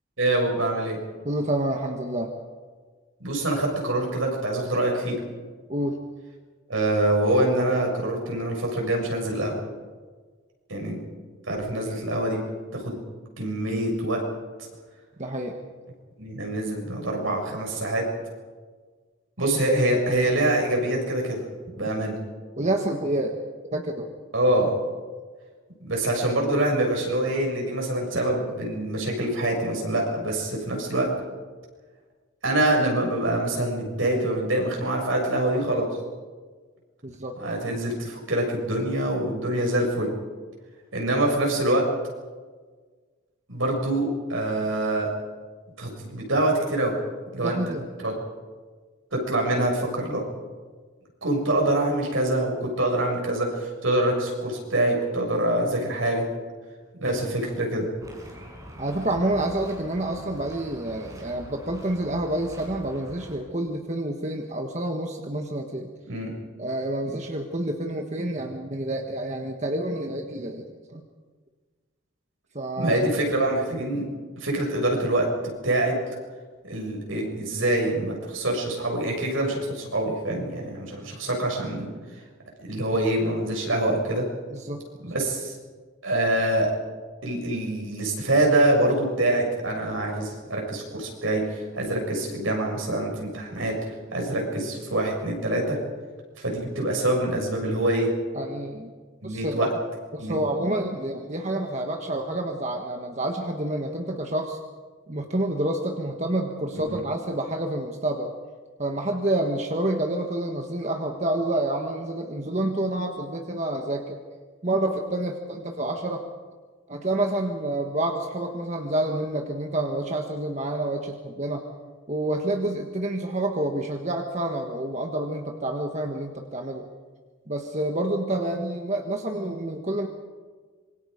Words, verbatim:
ايه يا بابا بعمل ايه؟ كله تمام الحمد لله. بص، انا خدت قرار كده كنت عايز اخد رايك فيه. قول. آه وهو ان انا قررت ان انا الفتره الجايه مش هنزل القهوه. يعني انت عارف نزله القهوه دي بتاخد كميه وقت. ده حقيقة. يعني ننزل بنقعد اربع خمس ساعات. بص، هي هي هي ليها ايجابيات كده كده بامانه. ولها سلبيات كده كده. اه، بس عشان برضو الواحد ما يبقاش اللي هو ايه ان دي مثلا سبب المشاكل اللي في حياتي مثلا، لا، بس في نفس الوقت انا لما ببقى مثلا متضايق تبقى متضايق مخنوق على قعده القهوه دي خلاص. بالظبط. هتنزل تفك لك الدنيا والدنيا زي الفل. انما في نفس الوقت برضو آه بت- بتضيع وقت كتير قوي. لو ده انت حقيقة. تقعد تطلع منها تفكر لو كنت اقدر اعمل كذا وكنت اقدر اعمل كذا، كنت اقدر اركز في الكورس بتاعي، كنت اقدر اذاكر حاجه. نفس الفكره كده. على فكرة عموما عايز أقول لك إن أنا أصلا بقالي يعني يعني بطلت أنزل قهوة بقالي سنة، ما بنزلش غير كل فين وفين، أو سنة ونص كمان سنتين. امم آه ما بنزلش غير كل فين وفين، يعني من الع- يعني تقريبا من العيد للعيد مثلا. ف ما هي دي الفكره بقى، محتاجين فكره اداره الوقت بتاعت ال... إيه- ازاي ما تخسرش اصحابك. يعني كده كده مش هخسر صحابي، فاهم؟ يعني أنا مش مش هخسرك عشان اللي هو ايه ما بنزلش القهوه او كده. بالظبط بالظبط. بس آه ال ال الاستفادة برضو بتاعت أنا عايز أركز في الكورس بتاعي، عايز أركز في الجامعة مثلا في امتحانات، عايز أركز في واحد اتنين تلاتة. فدي بتبقى سبب من الأسباب اللي هو إيه يعني بص كمية وقت. بص هو عموما دي, دي حاجة ما تعبكش، أو حاجة ما تزعل ما ما تزعلش حد منك. أنت كشخص مهتم بدراستك، مهتم بكورساتك، عايز تبقى حاجة في المستقبل. فلما حد من الشباب يكلمك يقول لك نازلين القهوة بتاع، قول له لا يا عم، انزل انزلوا انتوا وأنا هقعد في البيت هنا أذاكر. مرة في التانية في التالتة في العشرة هتلاقي مثلا بعض أصحابك مثلا زعلوا منك إن أنت ما بقتش عايز تنزل معانا، ما بقتش تحبنا. وهتلاقي الجزء التاني من صحابك هو بيشجعك فعلا، ومقدر اللي أنت بتعمله وفاهم اللي أنت بتعمله. بس برضو انت يعني م- مثلا من من كل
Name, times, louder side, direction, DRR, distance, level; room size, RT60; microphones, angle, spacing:
voice 1, 0.2-1.0 3.2-5.1 6.7-9.6 10.7-11.0 11.5-12.4 12.7-13.0 13.4-14.2 16.2-18.0 19.4-21.4 21.7-22.2 24.3-24.8 25.8-31.1 32.4-35.9 37.4-40.1 40.9-41.8 43.5-45.1 45.8-46.9 47.3-47.6 48.0-48.1 49.1-50.2 51.2-56.2 57.0-57.9 66.1-66.3 72.8-74.1 74.4-76.0 76.6-81.9 82.6-84.3 85.0-85.5 86.0-86.7 87.2-95.8 96.4-98.1 99.2-99.7 100.2-100.4 106.9-107.0, right 1 dB, 75° right, 0 dB, 6.8 m, -25 dB
voice 2, 1.2-2.3 5.7-6.0 15.2-15.6 19.4-19.6 22.6-23.4 23.7-24.2 37.0-37.4 47.4-47.9 58.8-65.9 66.6-71.0 72.5-73.0 84.5-84.8 98.3-98.9 99.2-99.8 100.1-104.6 105.1-108.3 108.8-114.2 114.6-116.2 116.9-121.6 122.1-126.9 127.5-130.1, right 1 dB, 35° right, 3 dB, 1.5 m, -28 dB
sound 1, 58.0-63.4, equal, 15° right, 5.3 m, -44 dB
26.5 x 23.0 x 5.2 m, 1.4 s
head